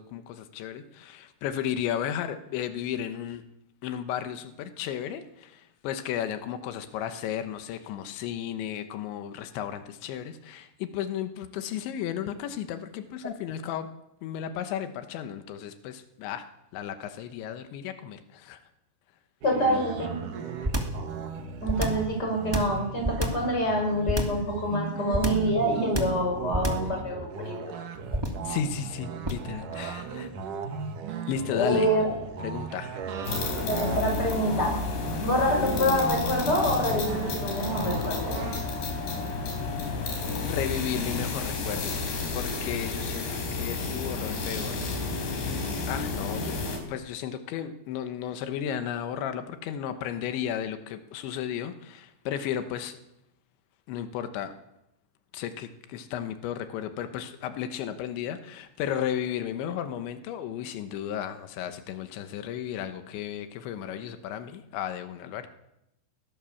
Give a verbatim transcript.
como cosas chéveres. Preferiría viajar, eh, vivir en un, en un barrio súper chévere, pues que hayan como cosas por hacer, no sé, como cine, como restaurantes chéveres. Y pues no importa si se vive en una casita, porque pues al fin y al cabo me la pasaré parchando. Entonces pues, ah, a la casa iría a dormir y a comer. Total. Entonces sí, como que no, siento que pondría en riesgo un poco más como mi vida yendo a un barrio frío. Sí, sí, sí, literal. Listo, dale. Eh, Pregunta. Otra pregunta. ¿Borrar los peores recuerdos o revivir tu mejor recuerdo? Revivir mi mejor recuerdo. Porque yo siento que si borro el peor. Ah, no, yo- pues yo siento que no, no serviría de nada borrarlo porque no aprendería de lo que sucedió. Prefiero pues, no importa, sé que, que está mi peor recuerdo, pero pues ap- lección aprendida, pero revivir mi mejor momento, uy, sin duda, o sea, si tengo el chance de revivir algo que, que fue maravilloso para mí, ah, de una lo haré.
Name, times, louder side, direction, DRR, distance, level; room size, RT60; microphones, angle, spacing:
voice 1, 0.0-3.4 3.8-13.9 14.2-16.5 16.7-18.6 28.4-30.3 31.3-31.9 32.4-33.1 40.4-42.0 42.3-44.8 45.9-53.0 53.9-54.5 55.3-65.5, left 9 dB, 90° left, 8 dB, 3.5 m, -34 dB
voice 2, 19.4-20.2 21.6-27.7 31.5-32.1 33.7-34.8 35.2-38.3, equal, 20° left, 2 dB, 6.7 m, -26 dB
sound 1, 19.4-38.6, right 6 dB, 55° right, 2.9 m, -37 dB
sound 2, 20.6-21.0 21.6-22.1 22.5-23.5 24.1-24.5 25.1-25.5 25.9-26.2 26.5-26.9 28.1-28.5 29.2-29.5, equal, 10° right, 1.4 m, -28 dB
sound 3, 33.2-46.8, left 3 dB, 65° left, 5.9 m, -31 dB
22.0 x 17.5 x 7.1 m, 0.87 s
omnidirectional pair, 5.1 m